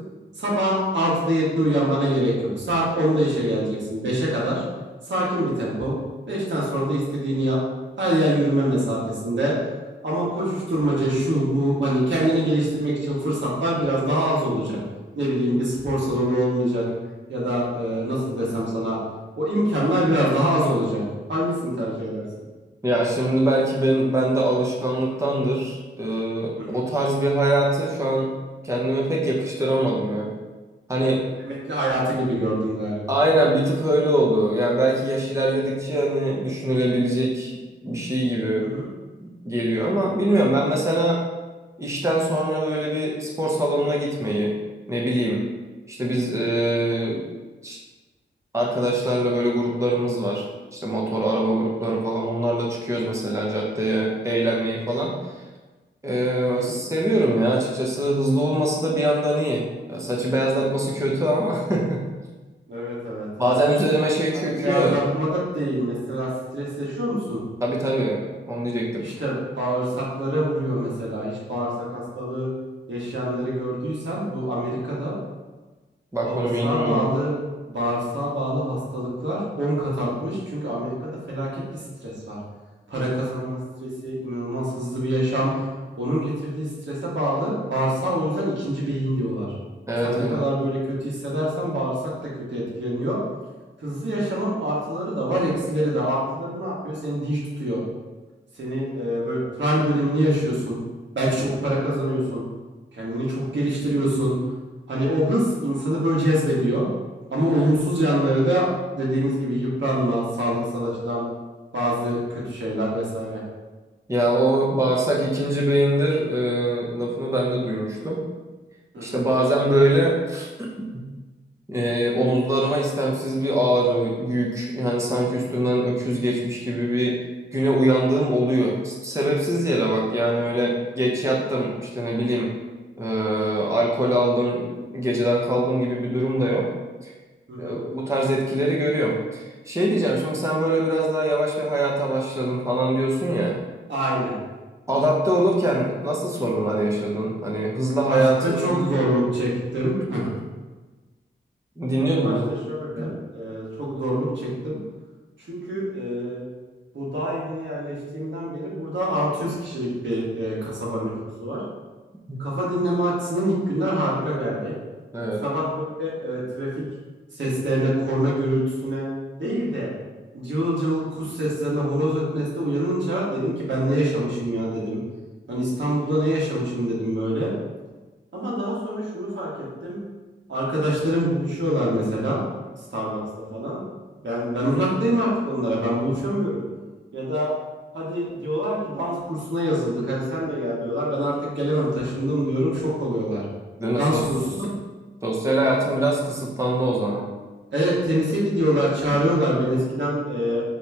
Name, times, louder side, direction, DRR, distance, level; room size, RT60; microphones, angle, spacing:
voice 1, 0.4-4.6 5.1-5.9 6.3-7.6 8.0-9.5 10.0-14.8 15.1-16.8 17.3-19.0 19.4-21.0 21.3-22.5 26.6-26.8 31.4-33.1 38.6-38.9 56.4-56.7 62.7-63.6 64.0-64.1 64.6-67.4 69.0-72.5 72.9-75.1 76.2-77.3 77.6-82.4 82.9-85.7 86.0-89.5 90.0-93.2 93.8-97.8 98.6-100.8 101.1-102.4 102.9-104.4 104.9-106.9 107.3-108.7 108.9-111.3 111.7-113.4 118.9-119.2 129.7-129.8 137.5-137.8 143.9-144.3 148.0-150.2 152.2-154.8 155.5-156.4 156.9-161.1 161.4-161.6 162.4-164.7 165.4-166.8 167.3-169.1 169.4-169.9 170.3-175.0 175.5-177.5 178.3-179.5 179.8-180.0 180.5-182.4 182.9-183.2 183.5-183.8 184.2-186.6 187.1-187.5 187.9-193.4 193.9-194.7 197.7-200.6, equal, 70° right, -5 dB, 1.4 m, -25 dB
voice 2, 22.8-28.3 28.6-30.3 30.9-31.2 33.1-37.5 37.8-38.7 39.4-41.2 41.8-44.5 44.9-45.4 45.9-47.3 47.6-47.8 48.5-50.4 50.7-55.2 56.0-62.0 63.4-65.0 67.6-69.1 76.1-77.1 89.9-90.4 114.1-118.2 119.0-120.5 120.9-121.0 121.7-127.2 127.5-132.5 133.0-136.7 137.0-137.1 137.6-143.6 144.9-148.9 151.8-152.5 153.0-153.2 162.3-162.4 165.1-165.4 193.8-194.2 195.2-197.3, right 1 dB, 15° right, -3 dB, 0.9 m, -23 dB
4.3 x 3.0 x 3.4 m, 1.2 s
wide cardioid pair, 70°, 20 cm